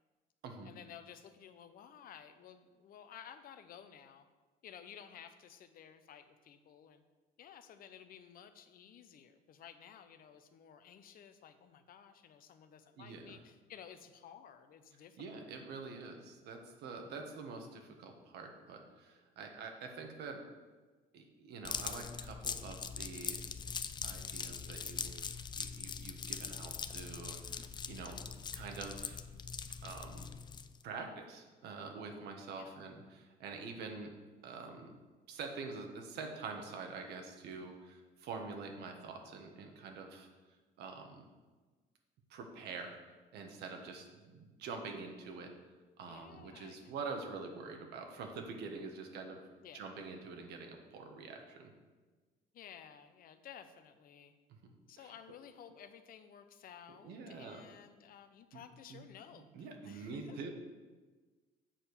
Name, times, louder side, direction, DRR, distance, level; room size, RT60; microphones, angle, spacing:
voice 1, 0.6-4.3 4.6-7.0 7.4-15.2 27.9-28.2 32.6-32.8 46.1-46.9 49.6-49.9 52.5-54.3 54.9-60.4, left 8 dB, 60° left, 10 dB, 0.7 m, -55 dB
voice 2, 13.0-13.4 15.2-20.4 21.1-23.4 24.0-28.2 28.5-29.2 29.8-30.3 30.8-34.1 34.4-34.9 35.3-40.3 40.8-41.2 42.3-43.0 43.3-45.5 46.0-49.4 49.7-51.7 54.6-55.1 57.0-57.6 58.5-58.6 58.9-59.0 59.3-60.5, right 4 dB, 75° right, 3 dB, 1.4 m, -46 dB
sound 1, 21.6-30.8, left 6 dB, 25° left, 0.4 m, -42 dB
7.4 x 4.5 x 7.0 m, 1.3 s
cardioid pair, 110°, 17 cm